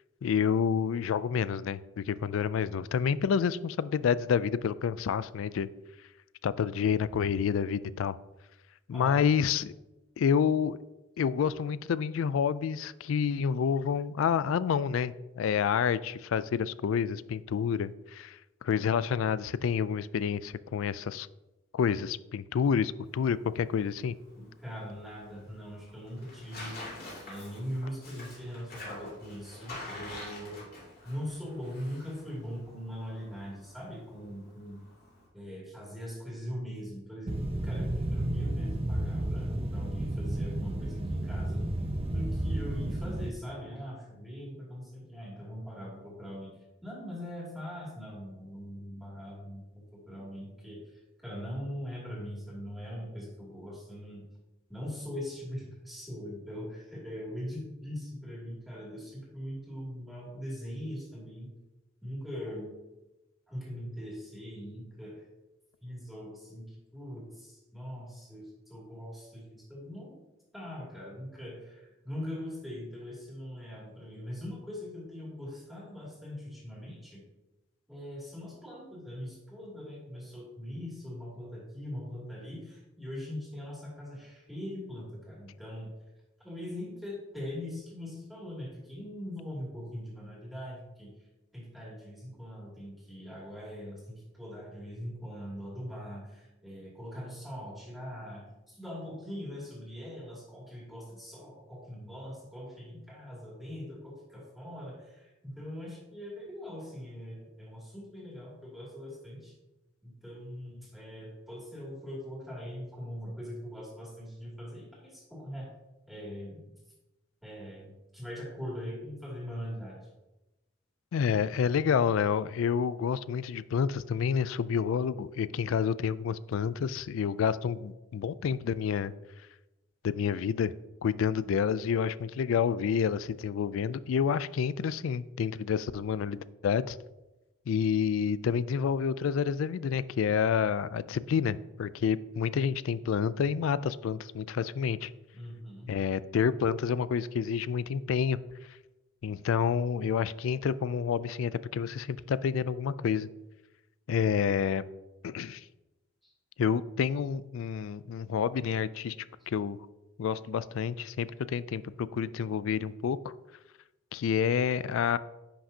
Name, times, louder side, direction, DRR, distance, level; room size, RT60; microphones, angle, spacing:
voice 1, 0.2-5.7 6.4-8.2 8.9-9.7 10.2-10.8 11.2-21.3 21.7-24.1 121.1-129.1 130.0-130.7 131.0-137.0 137.7-145.1 145.9-148.4 149.2-153.3 154.1-154.8 155.2-155.6 156.6-159.2 159.5-159.8 160.2-163.3 164.1-165.2, left 7 dB, 80° left, 17 dB, 0.3 m, -29 dB
voice 2, 8.9-9.3 24.4-26.8 27.2-30.6 31.0-34.8 35.3-41.6 42.1-46.5 46.8-54.2 54.7-61.5 62.0-62.7 63.5-65.2 65.8-70.2 70.5-77.2 77.9-85.9 86.4-91.1 91.5-109.5 110.0-115.7 116.1-116.7 117.4-120.0 145.3-145.9 156.2-156.3 159.4-159.5, equal, ahead, -6 dB, 2.4 m, -41 dB
Tearing, 23.0-35.3, left 2 dB, 45° left, 2.8 m, -47 dB
sound 1, 37.3-43.3, right 1 dB, 30° right, 0.5 m, -32 dB
10.0 x 5.8 x 2.8 m, 1.0 s
head